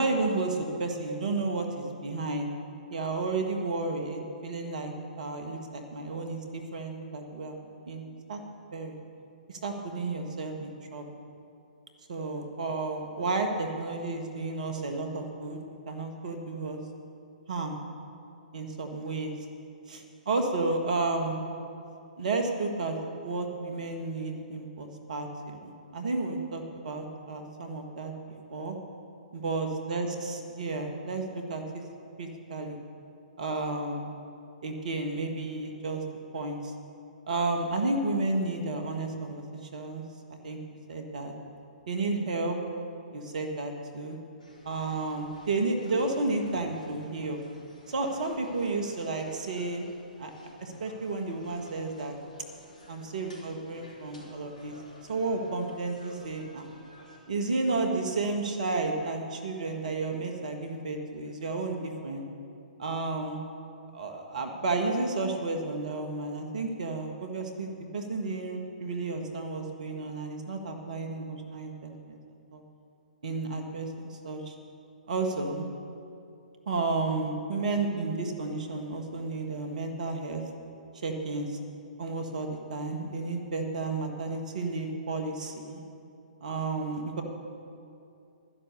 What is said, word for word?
even close to the person, you don't know what is behind. You're already worried, feeling like uh, it looks like my own is different than the way I'm cooking. You start preparing, you start putting yourself in trouble. So, uh, while technology is doing us a lot of good, it can also do us harm in some ways. Also, um, let's look at what women need in postpartum. I think we talked about uh, some of that before, but let's yeah, let's look at it critically. Um, again, maybe just the points. Um, I think women need uh, honest conversations. I think you said that they need help. You said that too. Um, they need. They also need time to heal. So some people used to like say, uh, especially when the woman says that I'm still recovering from all of this. Someone will confidently say, ah, is it not the same child and children that your mates are giving birth to? Is your own different? Um, uh, uh, by using such words on that woman, I think uh, obviously the person didn't really understand what's going on and is not applying emotional intelligence at all in addressing such. Also, um, women in this condition also need uh, mental health check-ins almost all the time. They need better maternity leave policy. Um, because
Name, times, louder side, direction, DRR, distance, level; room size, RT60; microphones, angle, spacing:
voice 1, 0.0-2.5 2.9-8.4 8.7-9.0 9.5-11.1 12.1-15.6 15.9-16.8 17.5-17.8 18.5-19.4 19.9-21.4 22.2-23.0 23.2-28.1 28.5-28.8 29.3-31.8 32.2-32.8 33.4-34.0 34.6-36.0 36.3-36.7 37.3-40.0 40.3-40.6 40.9-41.3 41.9-42.6 43.1-44.2 44.7-47.4 47.9-49.9 50.2-52.2 52.9-54.8 55.0-56.7 57.3-62.3 62.8-63.4 63.9-72.2 72.5-72.6 73.2-74.6 75.1-75.7 76.7-80.4 80.9-81.6 82.0-85.8 86.4-87.2, right 3 dB, 55° right, 4 dB, 1.8 m, -32 dB
sound 1, 44.4-57.2, left 1 dB, 55° left, 3.7 m, -53 dB
12.0 x 10.5 x 6.8 m, 2.6 s
figure-of-eight pair, 125°, 5 cm